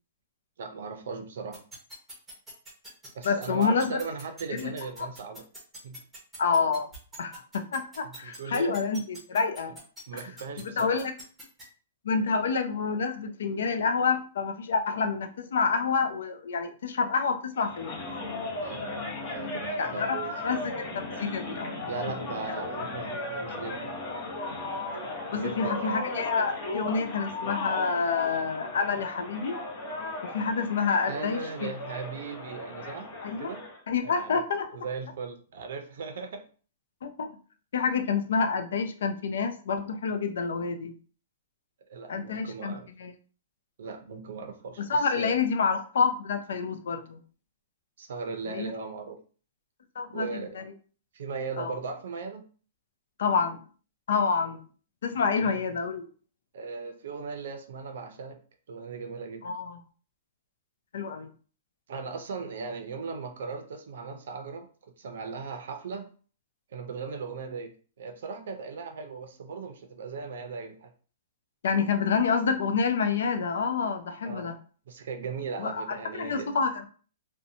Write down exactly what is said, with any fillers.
لا ما اعرفهاش بصراحه، بس بس انا ما اعرفش بمناسبة تقريبا حد لبناني غير كان صعب. اه بتقول حلوة ايه؟ انت رايقة. ما بحبهاش كنت هقول بصراحه. لك كنت هقول لك بمناسبة فنجان القهوة، فما فيش أحلى من إنك تسمع قهوة، ويعني تشرب قهوة وتسمع فيروز. يعني جرب تتمزج أنت بالمزيكا دي. لا لا ما عمري ما حبيت فيروز دي. بص، في في بيطلع حاجة ليها، في أغنية كان اسمها أنا لحبيبي، وفي حاجة اسمها قديش انا في. لحبيبي انا صح أيوه كده. أيوه. اه زي الفل عارف. في حاجة كان اسمها قديش كان في ناس، برضو حلوة جدا الأغنية دي. لا قديش ممكن كان ما في ناس. لا ممكن ما اعرفهاش وسهر بس. الليالي دي معروفة بتاعت فيروز برضو. سهر الليالي ليالي اه معروف. سهر الليالي. وفي ميادة اه برضه، عارفة ميادة؟ طبعا طبعا. تسمع ايه الميادة؟ اقول. آه، في أغنية اللي هي اسمها أنا بعشقك، الأغنية دي جميلة جدا. اه حلو قوي. أنا أصلا يعني يوم لما قررت أسمع نانسي عجرم كنت سامع لها حفلة، كانت بتغني الأغنية دي، هي بصراحة كانت قايلها حلوة بس برضه مش هتبقى زي ميادة يا جدعان. يعني كانت بتغني قصدك اغنية الميادة؟ اه ده حلو اه ده. بس كانت جميلة على فكرة وعلى فكرة هي يعني. صوتها كان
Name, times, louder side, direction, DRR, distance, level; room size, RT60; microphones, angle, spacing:
voice 1, 0.6-1.6 3.1-5.4 5.8-6.0 8.0-8.7 10.1-11.0 18.6-20.4 21.9-23.9 25.3-26.0 31.1-33.1 33.4-33.6 34.0-34.4 34.7-36.4 41.9-42.9 43.8-45.3 48.0-49.2 50.1-50.5 51.1-52.4 55.4-55.6 56.5-58.4 58.7-59.5 61.9-64.7 65.0-66.1 66.7-67.7 68.0-70.9 74.2-74.5 74.9-76.5, right 5 dB, 65° right, 6 dB, 0.5 m, -38 dB
sound 1, 1.5-11.6, right 1 dB, 5° right, 0.7 m, -45 dB
voice 2, 3.2-4.0 4.6-4.7 5.0-5.1 6.4-6.9 7.2-9.7 10.1-10.2 10.8-11.1 12.0-18.0 19.8-20.2 20.4-21.7 25.3-29.6 30.3-31.4 33.2-33.5 33.9-34.7 37.0-37.3 37.7-40.9 42.1-43.1 44.9-47.2 48.5-48.7 50.0-50.6 51.6-51.8 53.2-53.6 54.1-54.6 55.0-56.1 59.4-59.8 60.9-61.3 71.6-74.5 75.6-76.9, left 5 dB, 75° left, 7 dB, 0.4 m, -28 dB
sound 2, 17.6-33.8, left 2 dB, 30° left, 0.8 m, -36 dB
2.7 x 2.1 x 2.6 m, 0.41 s
hypercardioid pair, 170°, 0 cm